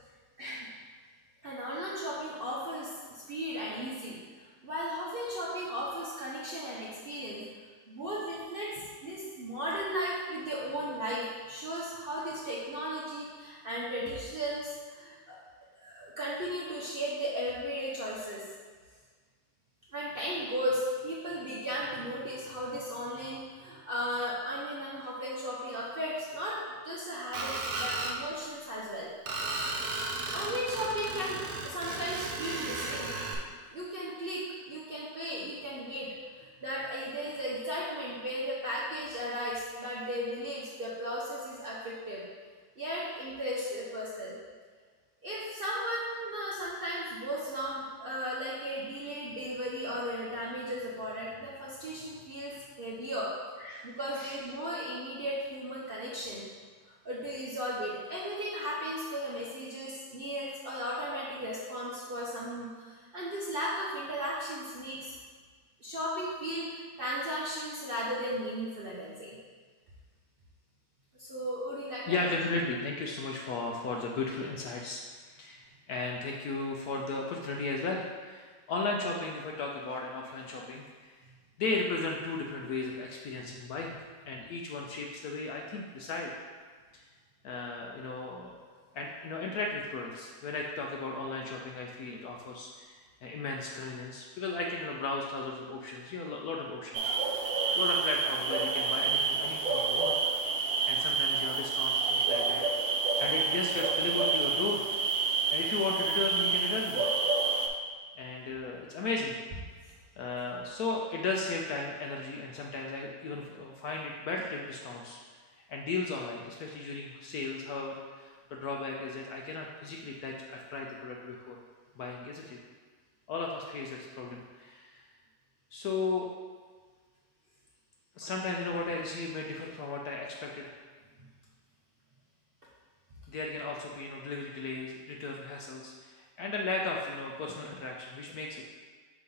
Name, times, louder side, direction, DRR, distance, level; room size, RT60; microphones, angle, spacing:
voice 1, 1.4-4.2 4.6-7.4 7.9-15.4 15.8-18.4 19.9-26.6 26.8-29.1 30.3-33.1 33.7-36.1 36.4-42.2 42.8-44.3 45.2-53.3 53.8-56.4 57.0-65.2 65.8-69.4 71.2-72.3 83.5-83.6 128.2-128.3, equal, 50° right, -7 dB, 0.7 m, -36 dB
Screech, 27.3-28.2 29.3-33.4, right 3 dB, 65° right, 1.2 m, -35 dB
voice 2, 53.6-53.9 54.1-54.4 72.1-75.0 75.3-81.1 81.6-86.3 86.9-87.0 87.4-88.6 88.9-97.1 97.4-100.1 100.9-102.6 103.0-104.8 105.5-107.0 108.2-109.4 110.2-115.2 115.7-121.6 122.0-122.6 123.3-125.1 125.7-126.3 128.2-130.7 133.3-138.6, left 3 dB, 70° left, 0 dB, 0.9 m, -36 dB
sound 1, 96.9-107.7, right 4 dB, 90° right, 1.3 m, -29 dB
5.9 x 3.0 x 5.4 m, 1.5 s
omnidirectional pair, 2.0 m